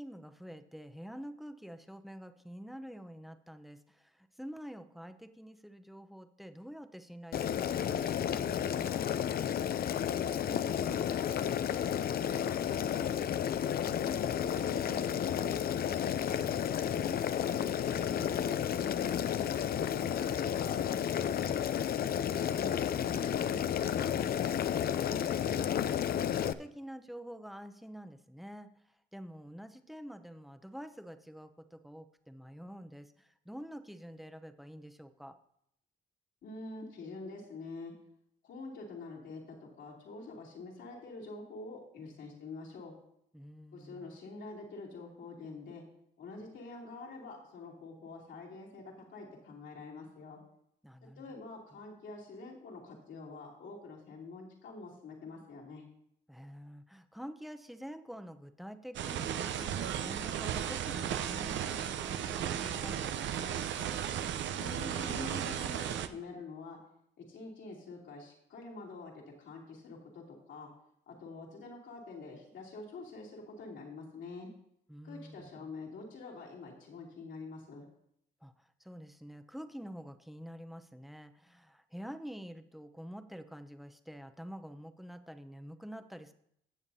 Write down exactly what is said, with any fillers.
チームが増えて部屋の空気や照明が気になるようになったんです。住まいを快適にする情報ってどうやって信頼できるんでしょうか？公的な情報が安心なんですね。でも同じテーマでもアドバイスが違うことが多くて迷うんです。どんな基準で選べばいいんでしょうか？うーん、基準ですね。根拠となるデータとか調査が示されている情報を優先してみましょう。うー複数のん。信頼できる情報源で同じ提案があれば、その方法は再現性が高いって考えられますよ。あ、なるほ例えばど。換気や自然光の活用は多くの専門機関も進めてますよね。えー、換気や自然光の具体的な方法と専門家が特に気になる点って何かあるんですか？進めるのは、いちにちにちに数回しっかり窓を開けて換気することとか、あと厚手のカーテンで日差しを調整することになりますね。うー空気と照ん。明、どちらが今一番気になります？あ、そうですね。空気の方が気になりますね。部屋にいるとこもってる感じがして、頭が重くなったり眠くなったりす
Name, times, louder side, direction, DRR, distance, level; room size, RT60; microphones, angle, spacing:
voice 1, 0.0-9.2 17.9-18.6 22.0-22.6 25.7-35.4 43.3-44.2 50.8-51.4 51.7-51.8 56.3-63.2 74.9-75.7 78.4-86.3, equal, ahead, 8 dB, 0.7 m, -48 dB
Boiling, 7.3-26.5, left 9 dB, 50° left, 0.5 m, -32 dB
voice 2, 10.4-11.5 11.8-13.1 13.5-17.5 18.2-18.5 18.8-21.6 22.4-25.2 36.4-37.9 38.4-42.9 43.7-45.8 46.2-50.4 51.2-55.8 64.5-66.8 67.2-70.7 71.1-74.5 75.0-77.8, left 3 dB, 70° left, -3 dB, 2.8 m, -46 dB
sound 1, 58.9-66.1, right 9 dB, 70° right, 0.7 m, -35 dB
17.0 x 7.1 x 2.7 m, 0.74 s
cardioid pair, 90°, 20 cm